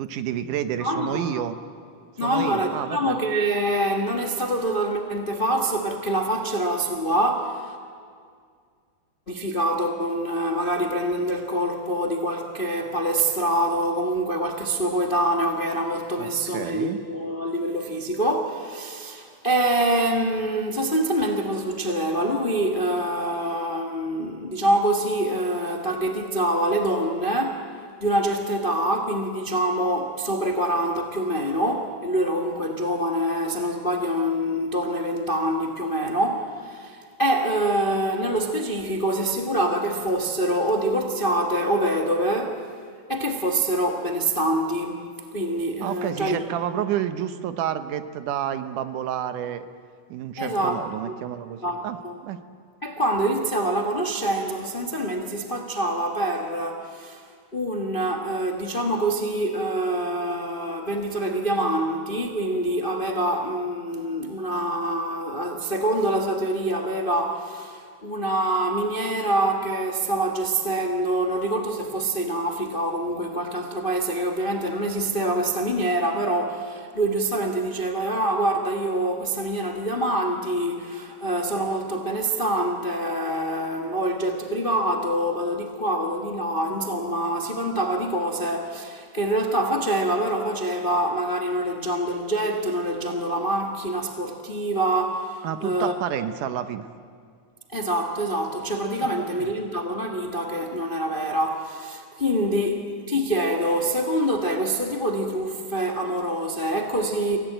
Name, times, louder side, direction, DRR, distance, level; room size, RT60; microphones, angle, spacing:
voice 1, 0.0-1.6 2.2-3.2 16.2-17.0 45.8-49.7 50.1-52.0 52.2-52.4 95.4-96.9 99.4-99.5, right 10 dB, 90° right, 10 dB, 2.5 m, -29 dB
voice 2, 0.8-1.5 2.2-7.7 9.3-27.6 28.0-42.6 43.1-45.0 45.3-46.4 46.7-46.8 50.4-50.8 51.0-51.1 51.6-52.2 52.8-57.2 57.5-95.9 96.2-96.3 97.7-107.4, right 1 dB, 45° left, 2 dB, 0.7 m, -25 dB
24.5 x 16.5 x 9.1 m, 2.1 s
omnidirectional pair, 3.5 m